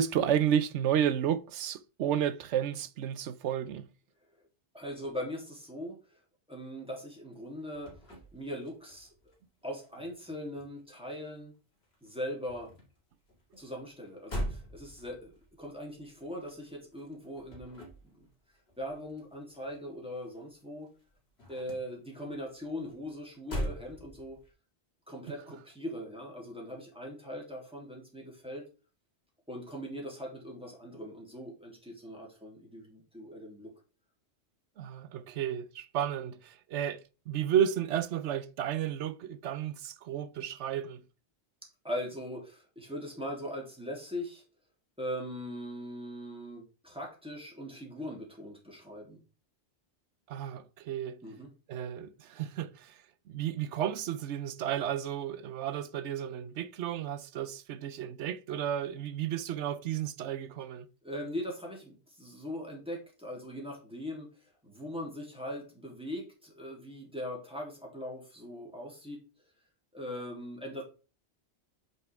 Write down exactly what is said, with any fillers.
Du eigentlich neue Looks, ohne Trends blind zu folgen? Also, bei mir ist es so, ähm, dass ich im Grunde mir Looks aus einzelnen Teilen selber zusammenstelle. Also, es ist se kommt eigentlich nicht vor, dass ich jetzt irgendwo in 'nem Werbung, Anzeige oder sonst wo, äh, die Kombination Hose, Schuhe, Hemd und so komplett kopiere, ja? Also, dann habe ich einen Teil davon, wenn's mir gefällt, und kombiniere das halt mit irgendwas anderem und so entsteht so 'ne Art von individuellem Look. Ah, okay, spannend. Äh, wie würdest du denn erst mal vielleicht deinen Look ganz grob beschreiben? Also, ich würde es mal so als lässig, ähm, praktisch und figurenbetont beschreiben. Ah, okay. Mhm. Äh, wie wie kommst du zu diesem Style? Also, war das bei dir so 'ne Entwicklung? Hast du das für dich entdeckt oder wie wie bist du genau auf diesen Style gekommen? Äh, ne, das habe ich so entdeckt. Also, je nachdem, wo man sich halt bewegt, äh, wie der Tagesablauf so aussieht, ähm, ändert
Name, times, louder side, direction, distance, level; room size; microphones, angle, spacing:
voice 1, 0.0-3.9 34.8-41.0 50.3-51.2 51.7-53.0 53.3-60.9, right 9 dB, 85° right, 1.0 m, -32 dB
voice 2, 4.7-6.0 6.5-7.9 8.3-9.1 9.6-11.6 12.0-12.7 13.6-15.3 15.6-18.3 18.8-20.9 21.5-24.4 25.1-28.6 29.5-33.7 41.8-44.4 45.0-49.2 51.2-51.5 61.0-69.2 69.9-70.8, equal, 5° right, 2.8 m, -40 dB
sound 1, 7.4-9.4 9.6-11.6 11.8-20.5 20.8-24.5, equal, 65° left, 2.8 m, -43 dB
8.6 x 5.5 x 3.5 m
omnidirectional pair, 1.2 m